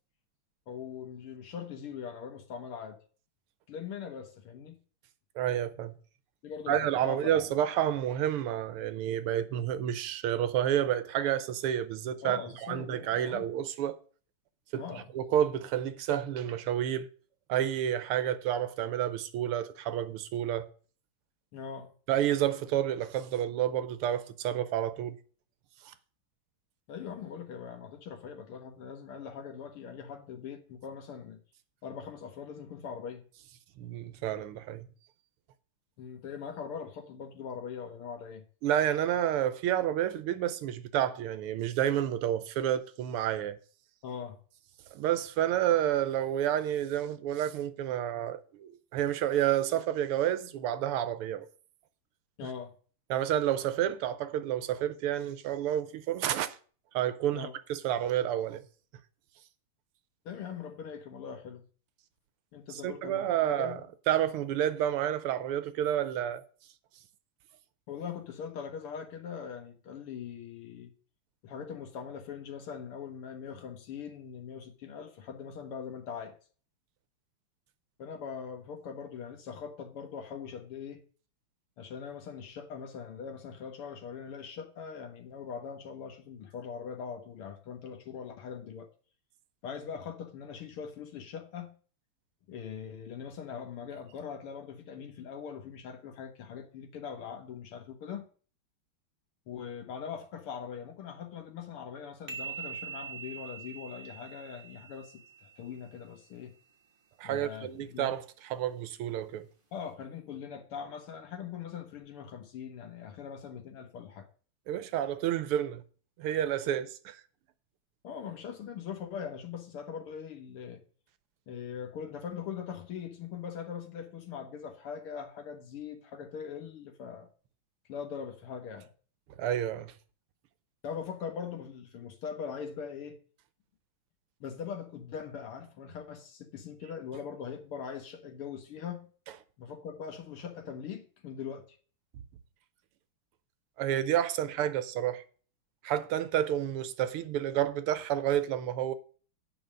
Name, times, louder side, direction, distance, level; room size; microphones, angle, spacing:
voice 1, 0.7-3.0 3.7-4.8 6.4-7.4 12.2-13.5 14.8-15.1 21.5-21.9 26.9-31.4 31.8-33.3 36.0-38.4 44.0-44.4 52.4-52.7 57.3-57.5 60.3-61.6 62.5-63.8 67.9-70.9 71.4-76.3 78.0-81.0 81.8-88.9 89.6-91.8 92.5-98.3 99.5-106.6 107.2-108.1 109.7-114.3 118.0-120.8 121.5-127.3 127.9-128.9 130.8-133.2 134.4-139.1 139.6-141.6 144.4-144.5, left 7 dB, 80° left, 2.3 m, -41 dB
voice 2, 5.4-6.0 6.7-14.0 14.7-14.8 15.1-17.1 17.5-20.7 22.1-25.2 25.9-26.0 33.8-34.9 38.6-43.6 44.9-51.5 53.1-56.6 56.9-58.6 62.8-63.8 64.1-66.4 107.2-109.5 114.7-115.8 116.2-117.2 129.4-129.9 143.8-145.2 145.8-148.9, right 11 dB, 90° right, 1.7 m, -30 dB
Aud Energy chime high note pure, 102.3-105.8, right 6 dB, 30° right, 1.0 m, -43 dB
8.8 x 5.4 x 6.5 m
omnidirectional pair, 2.4 m